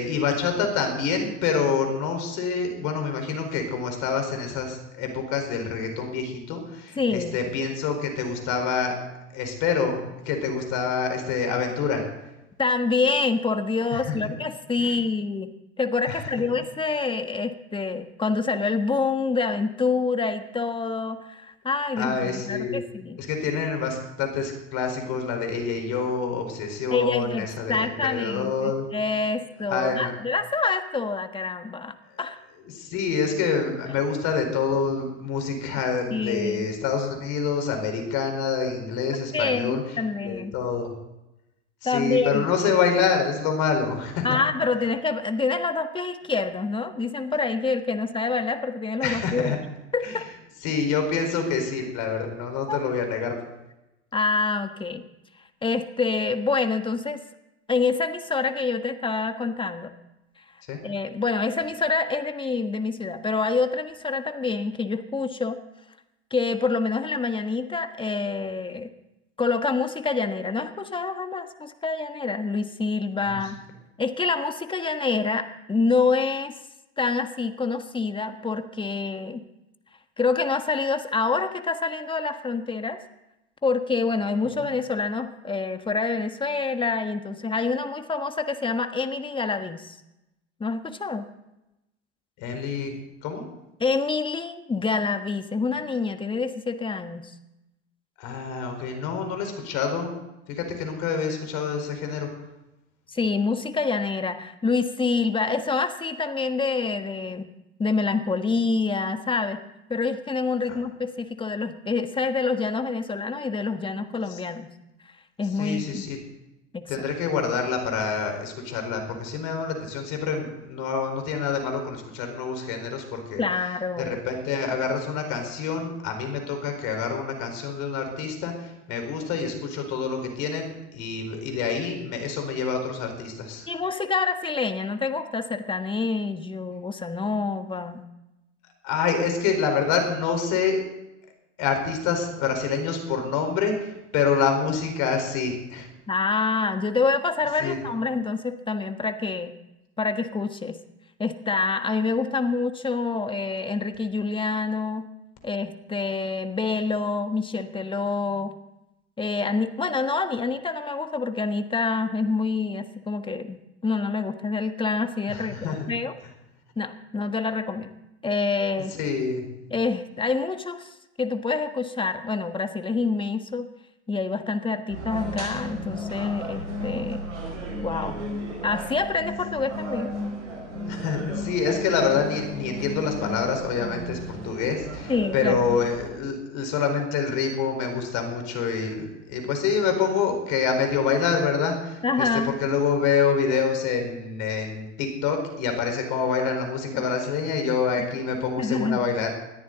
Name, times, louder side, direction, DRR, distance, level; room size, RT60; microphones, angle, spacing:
voice 1, 0.0-9.0 9.3-10.0 10.2-12.0 13.9-14.2 14.8-15.0 16.1-16.2 22.0-22.8 23.2-28.9 29.6-30.1 32.7-39.8 40.2-40.9 41.8-44.3 49.0-49.6 50.0-50.2 50.6-53.3 60.7-60.8 73.3-73.5 92.4-93.0 93.2-93.4 98.2-100.1 100.5-102.3 110.7-110.8 114.3-114.4 115.6-116.2 116.9-123.4 124.0-133.7 138.8-140.8 141.6-145.9 147.6-147.8 165.3-165.9 168.9-169.4 180.9-199.3, left 6 dB, 55° left, 5 dB, 4.6 m, -26 dB
voice 2, 7.0-7.4 12.6-15.5 15.8-23.2 26.9-32.4 36.1-36.6 39.3-40.5 41.8-42.5 44.2-49.5 49.9-50.3 52.7-52.8 54.1-55.0 55.6-57.2 57.7-59.9 60.8-65.6 66.3-68.9 69.4-73.6 74.0-76.5 77.0-79.4 80.2-83.0 83.6-90.0 90.6-91.2 93.8-97.3 103.1-107.5 107.8-109.6 109.9-114.7 115.4-116.1 116.7-116.9 123.4-124.2 133.7-138.1 146.1-149.6 150.0-150.8 151.2-155.1 155.4-158.6 159.2-166.1 166.8-167.9 168.2-168.9 169.7-170.9 171.2-173.7 174.1-177.3 177.8-178.2 178.6-180.1 185.1-185.8 192.0-192.5 198.0-198.1 198.6-199.0, left 4 dB, 15° left, 9 dB, 1.4 m, -26 dB
sound 1, 174.9-186.1, equal, 85° right, 5.1 m, -34 dB
21.0 x 13.5 x 4.0 m, 0.92 s
hypercardioid pair, 80°, 35 cm